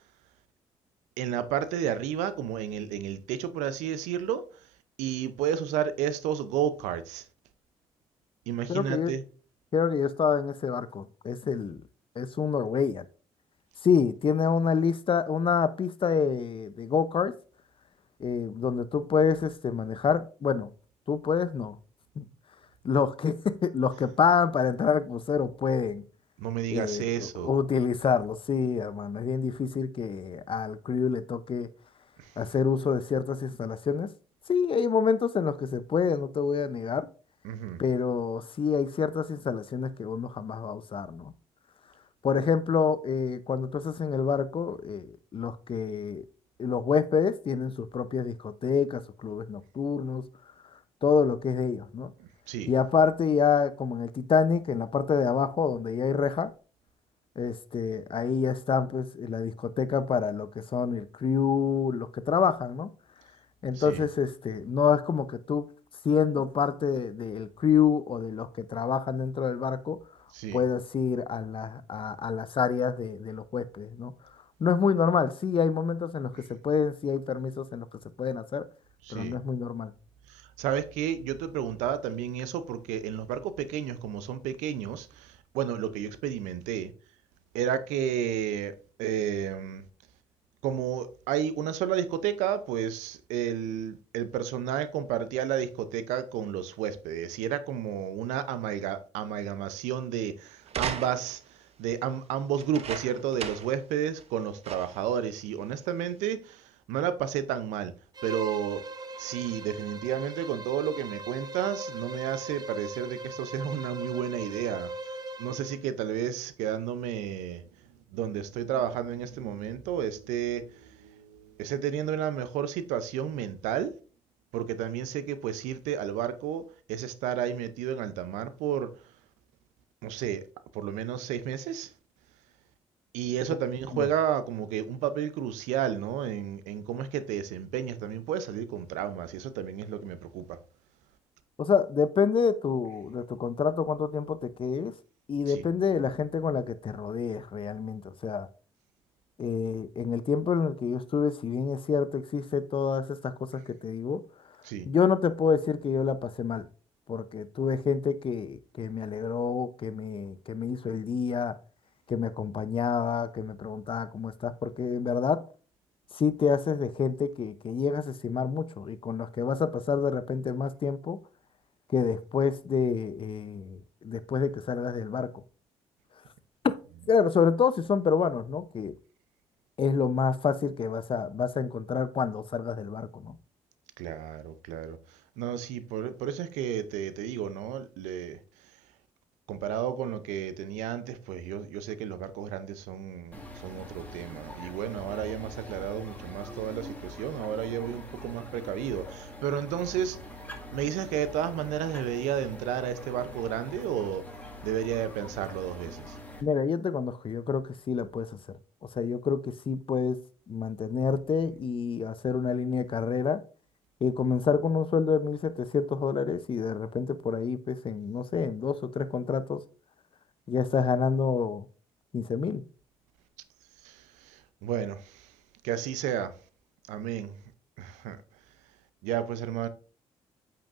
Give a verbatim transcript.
en la parte de arriba, como en el, en el techo, por así decirlo, y puedes usar estos go-karts. Creo que, Imagínate. creo que yo estaba en ese barco. Es el, es un Norwegian. Sí, tiene una lista, una pista de, de go-karts eh, donde tú puedes este, manejar. Bueno, tú puedes, no. Los que, los que pagan para entrar al crucero pueden No me digas eh, eso. utilizarlo. Sí, hermano. Es bien difícil que al crew le toque hacer uso de ciertas instalaciones. Sí, hay momentos en los que se puede, no te voy a negar, Ujú. pero sí hay ciertas instalaciones que uno jamás va a usar, ¿no? Por ejemplo, eh, cuando tú estás en el barco, eh, los que, los huéspedes tienen sus propias discotecas, sus clubes nocturnos, todo lo que es de ellos, ¿no? Y Sí. aparte ya como en el Titanic, en la parte de abajo donde ya hay reja, este, ahí ya está pues la discoteca para lo que son el crew, los que trabajan, ¿no? Sí. Entonces, este, no es como que tú, siendo parte de- del crew o de los que trabajan dentro del barco, Sí. puedas ir a, la- a- a las áreas de, de los huéspedes, ¿no? No es muy normal, sí hay momentos en los que se pueden, sí hay permisos en los que se pueden hacer, pero no Sí. es muy normal. ¿Sabes qué? Yo te preguntaba también eso porque en los barcos pequeños, como son pequeños, bueno, lo que yo experimenté era que em, como hay una sola discoteca, pues el, el personal compartía la discoteca con los huéspedes y era como una amalga- amalgamación de ambas, de am- ambos grupos, ¿cierto? De los huéspedes con los trabajadores y honestamente no la pasé tan mal, pero sí, definitivamente con todo lo que me cuentas no me hace parecer de que esto sea una muy buena idea. No sé si que tal vez quedándome donde estoy trabajando en este momento esté, esté teniendo una mejor situación mental, porque también sé que pues irte al barco es estar ahí metido en alta mar por, no sé, por lo menos seis meses. Y eso también Entiendo. juega como que un papel crucial, ¿no? En, en cómo es que te desempeñas. También puedes salir con traumas y eso también es lo que me preocupa. O sea, depende de tu, de tu contrato, cuánto tiempo te quedes, y Sí, depende de la gente con la que te rodees realmente. O sea, eh, en el tiempo en el que yo estuve, si bien es cierto, existe todas estas cosas que te digo, sí, yo no te puedo decir que yo la pasé mal, porque tuve gente que, que me alegró, que me, que me hizo el día, que me acompañaba, que me preguntaba cómo estás, porque en verdad sí te haces de gente que, que llegas a estimar mucho y con los que vas a pasar de repente más tiempo que después de, eh, después de que salgas del barco. Claro, sobre todo si son peruanos, ¿no? Que es lo más fácil que vas a, vas a encontrar cuando salgas del barco, ¿no? claro, claro. No, sí, por, por eso es que te, te digo, ¿no? Le, comparado con lo que tenía antes, pues yo, yo sé que los barcos grandes son, son otro tema. Y bueno, ahora ya me has aclarado mucho más toda la situación, ahora ya voy un poco más precavido. Pero entonces, ¿me dices que de todas maneras debería de entrar a este barco grande o debería de pensarlo dos veces? Mira, yo te conozco, yo creo que sí la puedes hacer. O sea, yo creo que sí puedes mantenerte y hacer una línea de carrera y comenzar con un sueldo de mil setecientos dólares y de repente por ahí, pues en, no sé, en dos o tres contratos ya estás ganando quince mil. Bueno, que así sea. Amén. Ya pues hermano,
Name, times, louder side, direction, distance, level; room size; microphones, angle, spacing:
voice 1, 1.2-4.4 5.0-7.2 8.5-9.2 26.4-27.5 37.4-37.8 52.5-52.7 63.8-64.1 70.3-70.6 79.1-79.4 80.6-86.9 87.5-88.7 89.0-89.8 90.6-101.4 101.8-106.6 106.9-107.9 108.2-108.8 109.2-114.9 115.4-117.6 118.1-120.7 121.0-123.9 124.5-126.6 126.9-128.9 130.0-130.4 130.7-131.9 133.1-140.6 145.5-145.6 154.6-154.9 184.0-185.0 185.4-188.4 189.5-193.4 193.6-200.2 200.7-204.2 204.6-206.1 223.8-223.9 224.6-225.0 225.6-226.3 226.9-227.3 227.8-228.2 229.0-229.7, right 9 dB, 90° right, 0.6 m, -31 dB
voice 2, 8.7-9.1 9.7-11.8 12.2-13.0 13.8-17.3 18.2-20.7 21.1-21.8 22.2-22.3 22.8-26.0 26.7-31.7 32.4-34.1 34.5-37.1 37.8-41.3 42.2-46.3 46.6-50.2 51.0-52.1 52.7-56.5 57.4-62.9 63.6-65.7 66.0-70.0 70.5-74.1 74.6-77.9 78.2-78.6 79.1-79.9 133.9-134.1 141.6-144.9 145.3-148.5 149.4-154.2 154.9-156.7 157.1-161.6 162.1-165.4 166.1-171.2 171.9-173.8 174.0-175.3 176.6-176.7 177.1-178.9 179.8-183.4 206.4-208.3 208.9-210.2 210.5-213.4 214.0-219.6 220.5-221.7 222.1-222.6, left 6 dB, 45° left, 0.7 m, -27 dB
sound 1, 100.7-101.5 102.6-103.8 104.2-104.3 104.6-105.1 105.9-106.0, right 7 dB, 60° right, 0.9 m, -36 dB
Bowed string instrument, 108.1-115.8, right 2 dB, 35° right, 0.9 m, -40 dB
all day, 193.3-206.4, left 1 dB, 15° left, 2.0 m, -44 dB
8.6 x 5.7 x 2.5 m
supercardioid pair, 60°, 12 cm